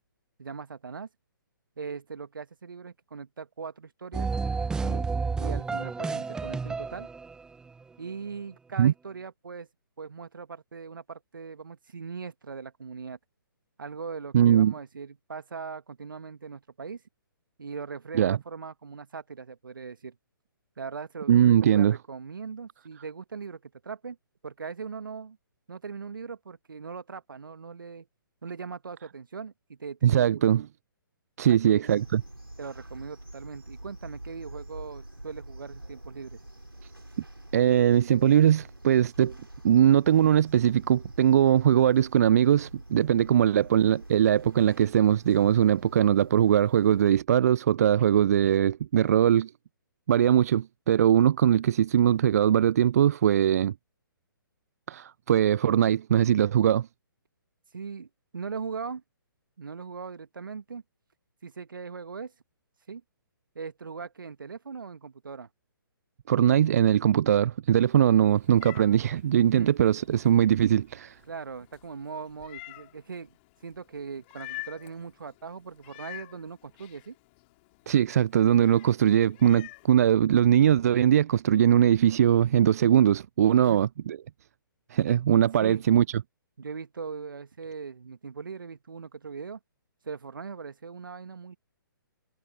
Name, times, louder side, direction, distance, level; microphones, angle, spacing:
voice 1, 0.4-1.1 1.8-4.3 4.8-7.1 8.0-9.7 10.0-13.2 13.8-17.0 17.6-20.1 20.8-24.2 24.4-25.4 25.7-28.1 28.4-30.6 31.5-32.1 32.6-36.4 57.7-58.1 58.3-59.0 59.6-60.8 61.4-62.3 62.9-63.0 63.5-65.5 69.6-69.8 71.3-73.4 73.6-77.1 83.6-83.8 85.6-85.8 86.6-89.6 90.0-91.6, right 5 dB, 65° right, 1.8 m, -40 dB
sound 1, 4.1-7.4, right 4 dB, 5° right, 1.0 m, -30 dB
voice 2, 14.3-14.7 18.1-18.4 21.3-21.9 30.0-30.7 31.4-32.2 37.5-39.4 39.6-49.5 50.1-53.7 54.9-56.9 66.3-71.2 77.9-84.2 84.9-86.2, right 10 dB, 45° right, 0.4 m, -21 dB
sound 2, 31.9-47.2, right 1 dB, 90° right, 2.8 m, -46 dB
Meow, 67.9-79.9, left 24 dB, 30° left, 4.5 m, -48 dB
figure-of-eight pair, 130°, 12 cm